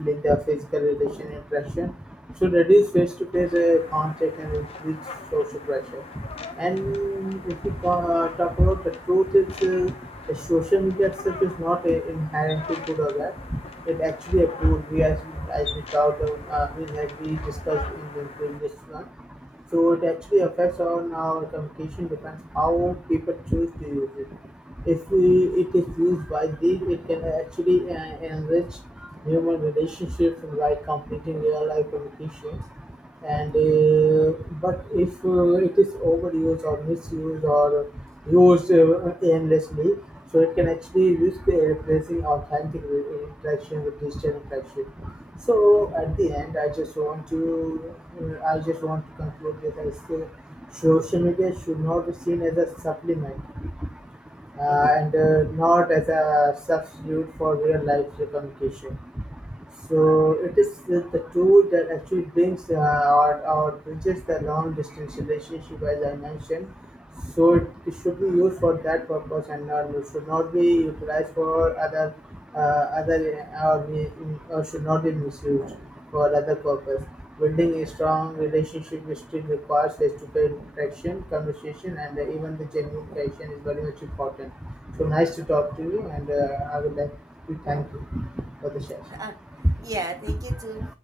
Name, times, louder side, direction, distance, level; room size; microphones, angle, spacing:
voice 1, 0.0-1.1 1.5-1.9 2.4-4.9 5.3-5.8 6.6-8.8 9.1-9.9 10.5-12.6 12.9-13.3 13.9-15.2 15.5-15.6 15.9-17.4 17.7-17.8 18.2-18.5 18.9-19.0 19.7-22.1 22.6-23.2 23.5-24.1 24.9-28.6 29.3-31.0 31.3-31.8 32.2-32.3 33.2-34.4 34.6-37.8 38.3-39.9 40.3-44.6 45.5-47.8 48.2-50.2 50.8-53.3 54.6-58.0 58.6-58.7 59.9-61.0 61.3-63.7 64.1-64.8 65.3-65.4 65.8-66.6 67.4-67.7 68.1-70.0 70.3-72.1 72.5-75.6 76.1-77.0 77.4-78.6 79.3-80.1 80.4-80.5 80.8-81.5 81.8-83.3 83.7-83.9 84.2-84.3 85.0-87.1 87.7-87.8, equal, 5° right, 0.4 m, -22 dB
voice 2, 1.0-1.3 7.3-7.4 22.1-22.3 24.3-24.4 27.0-27.3 31.2-31.5 32.9-33.0 44.9-45.2 54.7-54.9 73.3-73.5 75.5-75.9 77.6-77.9 80.6-80.7 83.1-83.2 84.9-85.1 87.6-88.0 89.0-89.3 89.8-90.8, right 2 dB, 20° right, 1.4 m, -37 dB
sound 1, 3.3-18.6, left 4 dB, 35° left, 1.0 m, -40 dB
7.4 x 6.4 x 3.7 m
head